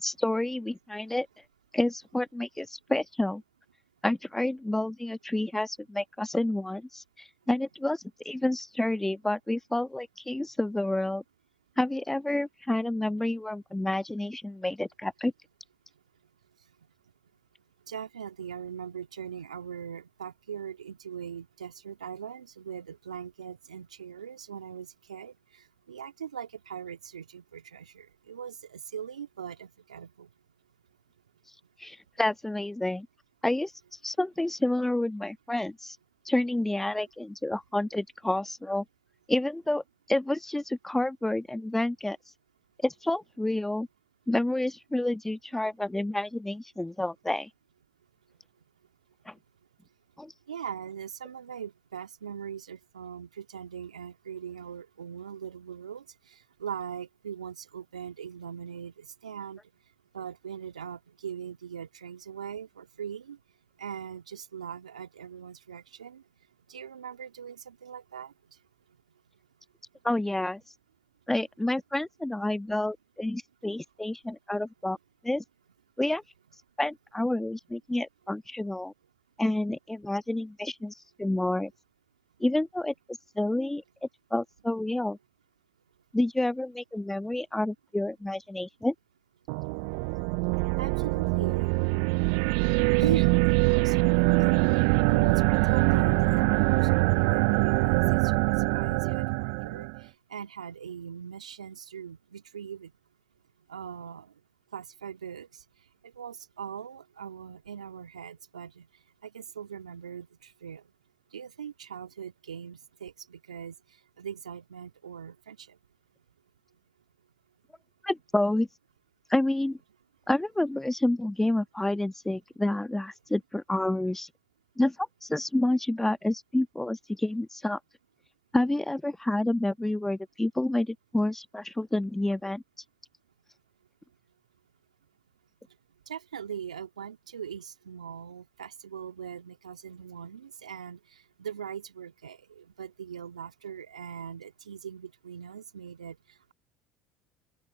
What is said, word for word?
story behind it is what makes it special. I tried building a treehouse with my cousin once, and it wasn't even sturdy, but we felt like kings of the world. Have you ever had a memory where imagination made it epic? Definitely, I remember turning our backyard into a desert island with blankets and chairs when I was a kid. We acted like a pirate searching for treasure. It was silly but unforgettable. That's amazing. I used to do something similar with my friends, turning the attic into a haunted castle, even though it was just a cardboard and blankets. It felt real. Memories really do charm on imagination, don't they? Yeah, and some of my best memories are from pretending and creating our own little world. Like we once opened a lemonade stand, but we ended up giving the uh, drinks away for free and just laugh at everyone's reaction. Do you remember doing something like that? Oh yes. Like my friends and I built a space station out of boxes. We actually spent hours making it functional and imagining missions to Mars. Even though it was silly, it felt so real. Did you ever make a memory out of your imagination? Absolutely. So, we once pretended that members of the library was a secret spies headquarters and had a mission to retrieve uh, classified books. It was all our, in our heads, but I can still remember the thrill. Do you think childhood games sticks because of the excitement or friendship? With both. I mean, I remember a simple game of hide and seek that lasted for hours. The fun was as much about as people as the game itself. Have you ever had a memory where the people made it more special than the event? Definitely. I went to a small festival with my cousin once, and the rides were okay, but the uh, laughter and teasing between us made it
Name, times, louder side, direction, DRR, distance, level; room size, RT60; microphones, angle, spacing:
voice 1, 0.0-1.3 1.7-3.4 4.0-11.2 11.8-15.3 31.8-33.1 33.4-33.7 34.0-36.0 36.2-38.8 39.3-39.8 40.1-42.2 42.8-43.9 44.3-47.5 49.3-49.4 50.2-50.3 70.0-70.6 71.3-75.0 75.2-75.4 76.0-76.2 76.8-78.9 79.4-81.7 82.4-82.9 83.3-83.8 84.3-85.2 86.1-88.9 118.0-118.7 119.3-119.8 120.3-124.3 124.8-127.8 128.5-132.6, left 1 dB, 10° left, 1.4 m, -29 dB
voice 2, 17.9-25.3 25.9-30.3 50.5-56.0 56.6-59.6 60.1-63.4 63.8-66.2 66.7-68.3 90.8-91.7 93.0-93.3 93.8-99.9 100.3-102.9 103.7-104.3 104.7-105.5 106.2-108.9 109.2-110.8 111.3-113.8 114.2-115.8 136.1-141.0 141.4-146.2, right 8 dB, 85° right, 2.3 m, -40 dB
sound 1, 89.5-100.0, right 33 dB, 65° right, 0.5 m, -24 dB
open air
figure-of-eight pair, 65°, 4 cm